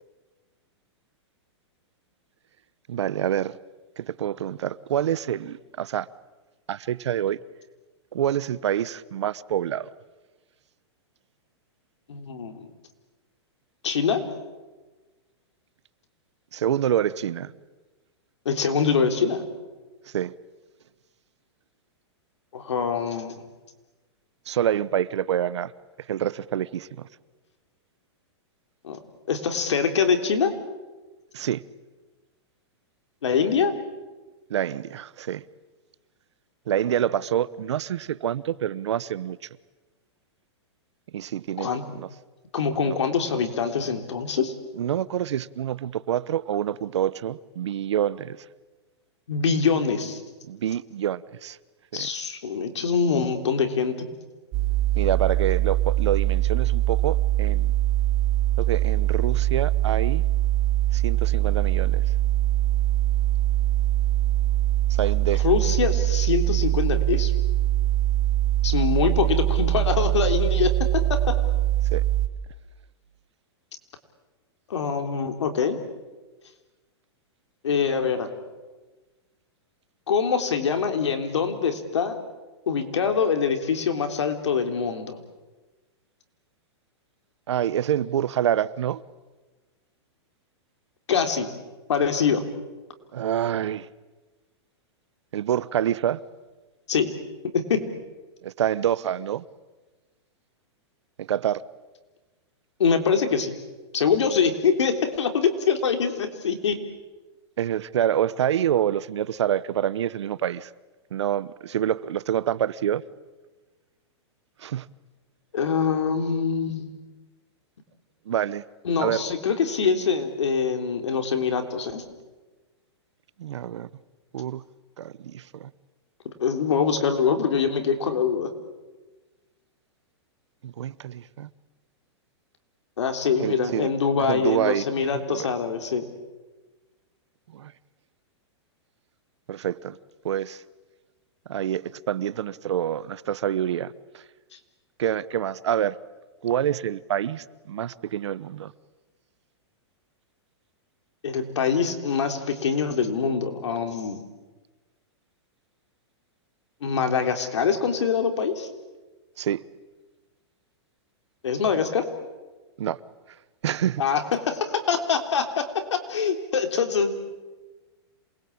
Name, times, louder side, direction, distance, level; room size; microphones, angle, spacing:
voice 1, 2.9-3.6 4.0-6.1 6.7-7.4 8.1-9.9 16.5-17.5 20.1-20.3 24.5-25.7 26.1-27.1 31.3-31.6 34.5-35.4 36.7-39.4 41.1-42.1 42.8-43.0 44.8-48.4 50.5-51.6 51.9-52.1 55.0-57.7 58.6-60.3 60.9-62.0 64.9-65.4 71.9-72.0 87.5-89.0 93.1-93.9 95.3-96.2 98.4-99.4 101.2-101.6 107.6-110.7 111.1-113.0 114.6-114.9 118.3-118.6 119.0-119.2 123.4-123.9 124.3-124.6 125.0-125.7 130.6-131.5 133.4-133.9 134.2-134.9 135.1-135.5 137.5-137.7 139.5-140.0 140.2-140.6 141.5-144.2 145.0-146.0 146.4-148.7 159.4-159.6 162.8-163.0 163.6-164.0, right 10 dB, 80° right, 1.0 m, -27 dB
voice 2, 12.1-12.7 13.8-14.2 18.5-19.4 22.5-23.4 28.8-29.0 29.3-30.5 33.2-33.7 41.6-41.8 42.5-44.5 49.3-50.2 51.9-54.0 65.4-67.3 68.6-71.4 74.7-75.8 77.6-78.3 80.1-82.2 82.7-85.2 91.1-91.5 91.9-92.4 96.9-97.1 97.5-97.9 102.8-103.5 103.9-106.8 115.5-117.0 118.8-122.0 126.3-128.5 133.0-136.0 151.2-154.2 156.8-158.7 161.4-162.0 164.0-167.1, left 6 dB, 90° left, 3.6 m, -24 dB
sound 1, 54.5-72.3, right 14 dB, 30° right, 2.3 m, -22 dB
27.5 x 21.5 x 8.7 m
hypercardioid pair, 150°, 14 cm